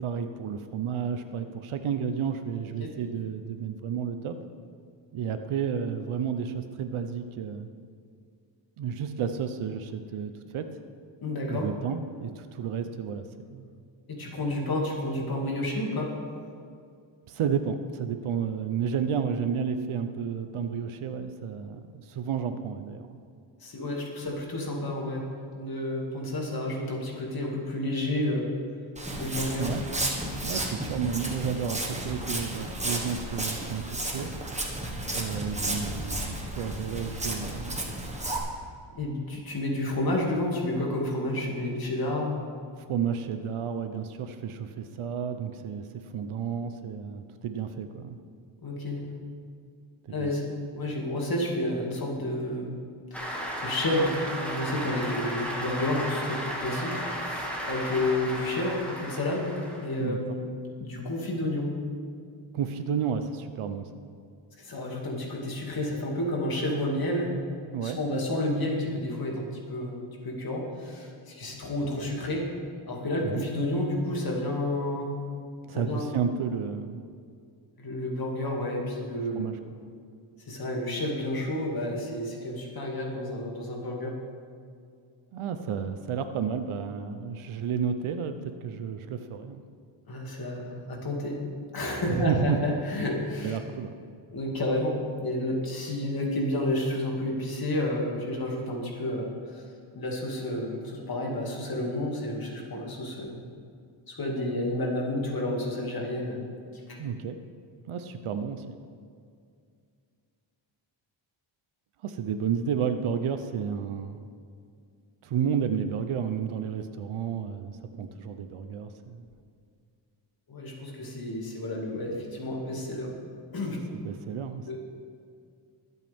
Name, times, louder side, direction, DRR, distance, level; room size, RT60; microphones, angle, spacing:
voice 1, 0.0-4.3 5.1-7.7 8.8-10.7 11.5-13.2 13.5-13.7 17.3-23.2 29.6-29.8 30.4-34.3 35.1-38.1 42.8-48.2 50.0-50.3 60.0-60.2 62.5-64.1 67.7-68.0 73.2-73.5 75.7-77.0 79.4-79.6 85.3-89.6 92.1-92.6 93.4-93.9 107.0-107.4 107.9-108.8 112.0-114.3 115.2-119.3 123.9-124.8, right 7 dB, 80° right, 8 dB, 0.8 m, -31 dB
voice 2, 11.2-11.7 14.1-16.1 23.6-25.2 25.5-28.5 29.2-29.7 38.9-42.4 48.6-49.1 50.1-52.7 53.1-60.5 60.8-61.7 64.6-67.3 67.8-72.4 72.9-75.1 75.7-76.1 77.8-79.5 80.5-84.1 90.1-91.3 91.7-93.6 94.3-99.7 99.9-103.4 104.1-106.4 106.9-107.0 120.5-123.1 123.5-123.8 124.7-124.8, left 1 dB, 45° left, -1 dB, 2.5 m, -30 dB
Walk footsteps, 29.0-38.4, right 1 dB, 15° right, 1.5 m, -33 dB
Cheering / Applause, 53.1-60.0, equal, 5° left, 2.2 m, -34 dB
22.5 x 8.2 x 3.6 m, 2.3 s
wide cardioid pair, 140°, 49 cm